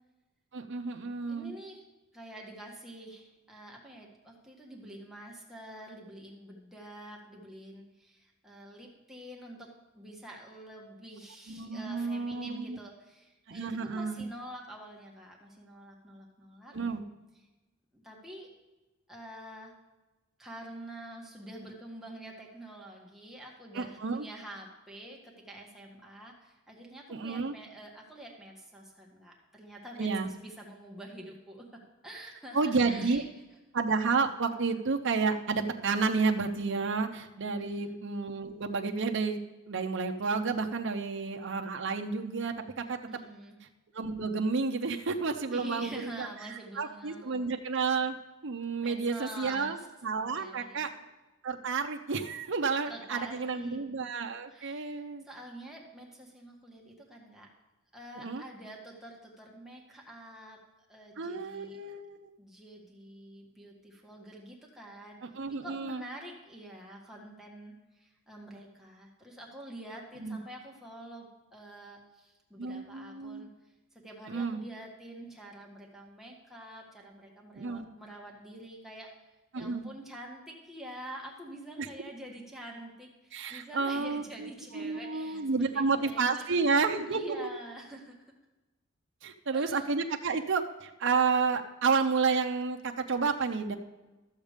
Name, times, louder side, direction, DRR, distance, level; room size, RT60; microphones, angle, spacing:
voice 1, 0.5-1.5 11.5-12.8 13.5-14.2 16.7-17.0 23.7-24.2 27.1-27.6 30.0-30.3 32.5-33.2 33.7-39.4 39.7-43.0 43.9-46.3 46.8-48.2 48.4-49.8 50.0-50.9 51.4-55.2 58.2-58.4 61.2-62.3 65.4-66.0 70.2-70.4 72.6-73.5 74.3-74.6 77.5-77.9 79.5-79.9 83.3-87.2 89.2-93.8, right 4 dB, 60° right, 4 dB, 0.8 m, -31 dB
voice 2, 1.3-1.8 2.1-9.7 10.0-16.7 17.9-18.5 19.1-19.8 20.4-31.7 32.0-33.3 37.6-38.0 43.1-43.6 45.5-47.5 48.8-49.9 50.3-50.8 52.9-53.8 54.5-57.5 57.9-60.6 60.9-61.8 62.4-65.2 65.6-73.5 73.9-79.1 79.6-86.4 86.7-88.2 89.5-89.9, right 1 dB, ahead, -2 dB, 1.7 m, -47 dB
13.5 x 7.3 x 5.1 m, 1.1 s
head